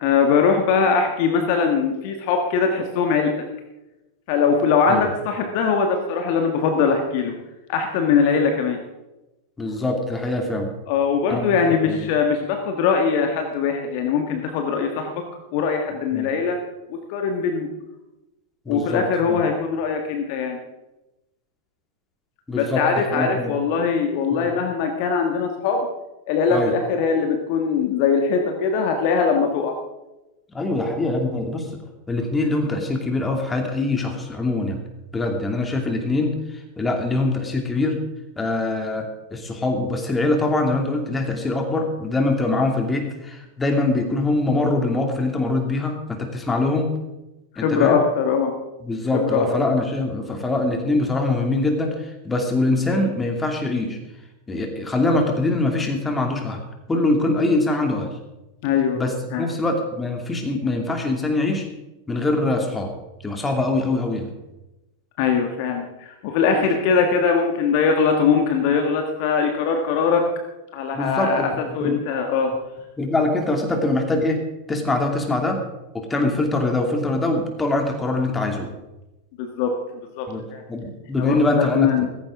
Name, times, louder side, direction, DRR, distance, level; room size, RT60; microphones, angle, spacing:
voice 1, 0.0-3.3 4.3-7.4 7.7-8.8 10.9-15.1 15.5-16.6 16.9-17.7 18.7-20.6 22.5-25.9 26.3-29.8 47.6-48.5 49.1-49.5 58.6-59.0 59.3-59.5 65.2-70.2 70.7-72.5 79.4-79.7 80.2-80.6 81.2-82.1, left 5 dB, 45° left, 4 dB, 1.7 m, -21 dB
voice 2, 9.6-10.7 11.3-11.5 11.9-12.0 16.1-16.3 18.7-19.0 19.3-19.4 22.5-23.5 24.3-24.5 26.5-26.7 30.5-31.7 32.1-34.8 35.1-36.4 36.8-38.0 38.4-46.9 47.6-48.0 48.8-54.0 54.5-56.6 56.9-58.1 58.9-61.7 62.1-62.9 63.2-64.3 66.5-66.6 70.9-72.0 73.0-74.4 74.7-75.6 75.9-78.7 80.3-82.1, left 2 dB, 10° left, 3 dB, 2.7 m, -23 dB
16.5 x 14.5 x 3.8 m, 0.98 s
figure-of-eight pair, 90°, 0 cm